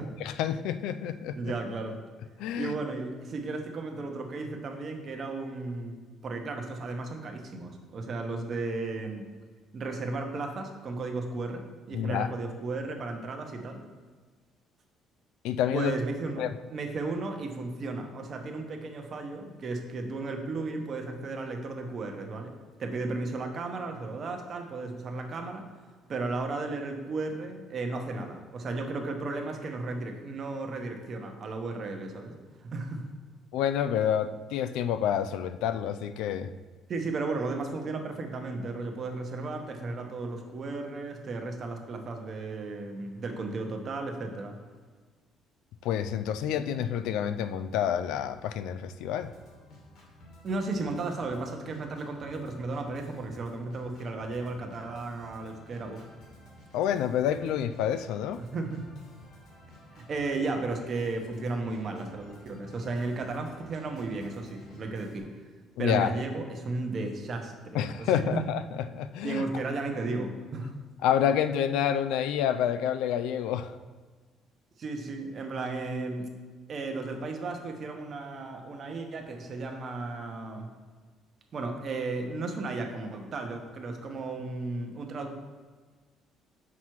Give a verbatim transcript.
Ya, claro. Y bueno, y si quieres te comento el otro que hice también, que era un... Porque claro, estos además son carísimos. O sea, los de reservar plazas con códigos cu erre y generar códigos cu erre para entradas y tal. Y también pues me hice, uno, me hice uno y funciona. O sea, tiene un pequeño fallo, que es que tú en el plugin puedes acceder al lector de cu erre, ¿vale? Te pide permiso la cámara, se lo das, tal, puedes usar la cámara, pero a la hora de leer el cu erre eh, no hace nada. O sea, yo creo que el problema es que no, redirec no redirecciona a la U R L, ¿sabes? Bueno, pero tienes tiempo para solventarlo, así que... Sí, sí, pero bueno, lo demás funciona perfectamente. El rollo puedes reservar, te genera todos los cu erres, te resta las plazas de, del contenido total, etcétera. Pues entonces ya tienes prácticamente montada la página del festival. No, sí, sí, montada está. Lo que pasa es que es meterle contenido, pero se me da una pereza porque si lo tengo que traducir al gallego, al catalán, al euskera. Ah, bueno, pero hay plugins para eso, ¿no? eh, ya, pero es que funcionan muy mal las traducciones. O sea, en el catalán funcionan muy bien, eso sí, lo hay que decir. Pero yeah. El gallego es un desastre. O sea, y en euskera ya ni te digo. Habrá que entrenar una I A para que hable gallego. Sí, sí, en plan, eh, eh, los del País Vasco hicieron una, una I A que se llama... Bueno, eh, no es una I A como tal, yo creo, es como un, un traductor...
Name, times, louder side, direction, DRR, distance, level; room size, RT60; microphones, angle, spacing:
voice 1, 0.0-1.5 2.4-2.8 11.9-12.3 15.4-16.0 16.4-16.6 33.5-36.5 45.8-49.3 56.7-58.4 65.8-66.1 67.7-68.6 68.9-69.5 71.0-73.8, left 9 dB, 85° left, 11 dB, 0.4 m, -28 dB
voice 2, 1.4-2.0 2.6-6.0 6.2-9.3 9.7-13.9 15.7-22.5 22.8-25.7 26.1-32.4 32.6-33.0 36.9-44.6 50.4-56.1 58.4-58.9 60.1-65.3 65.8-68.4 69.2-70.7 74.8-76.3 76.7-80.7 81.5-85.4, right 3 dB, 40° right, 4 dB, 0.9 m, -34 dB
Organ, 49.2-65.2, left 1 dB, 60° left, 2.2 m, -53 dB
6.0 x 5.6 x 4.6 m, 1.5 s
cardioid pair, 140°, 0 cm